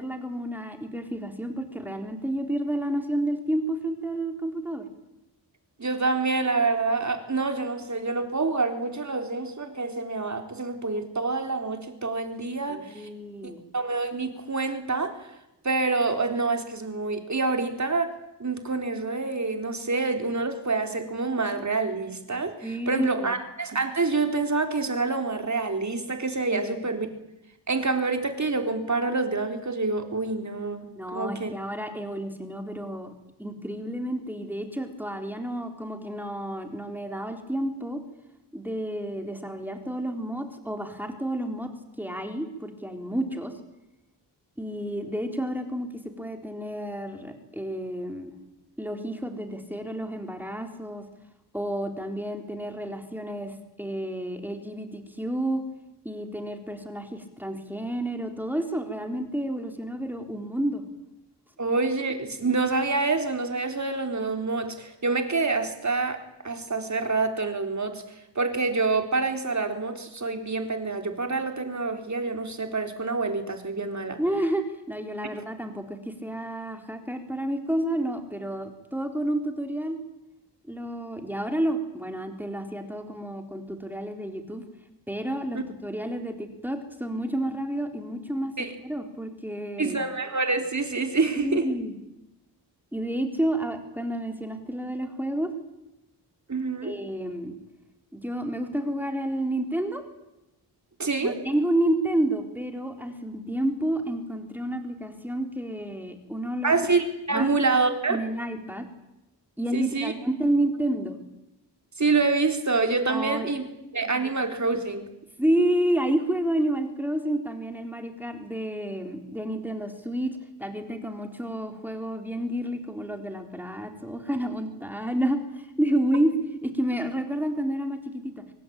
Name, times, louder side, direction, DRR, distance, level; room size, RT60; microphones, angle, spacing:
voice 1, 0.0-4.8 12.7-13.6 22.6-23.3 26.5-26.8 31.0-33.1 33.4-38.0 38.5-41.7 42.0-43.5 44.6-48.3 48.8-51.0 51.5-55.6 56.0-60.8 74.2-80.0 80.7-84.6 85.1-90.0 91.4-92.0 92.9-95.5 96.8-97.5 98.1-100.0 101.2-106.8 107.3-107.5 108.1-108.9 109.6-111.2 113.1-113.5 114.2-114.3 115.4-126.3 126.6-128.3, right 1 dB, 5° right, 5 dB, 3.9 m, -30 dB
voice 2, 5.8-13.1 13.4-15.3 15.6-27.1 27.7-31.5 61.6-68.0 68.4-74.2 88.6-88.7 89.8-91.6 96.5-96.9 101.0-101.4 106.6-108.2 109.7-110.1 112.0-113.6 113.9-115.0, right 3 dB, 40° right, 6 dB, 4.0 m, -27 dB
24.5 x 23.5 x 8.9 m, 0.92 s
wide cardioid pair, 105°, 42 cm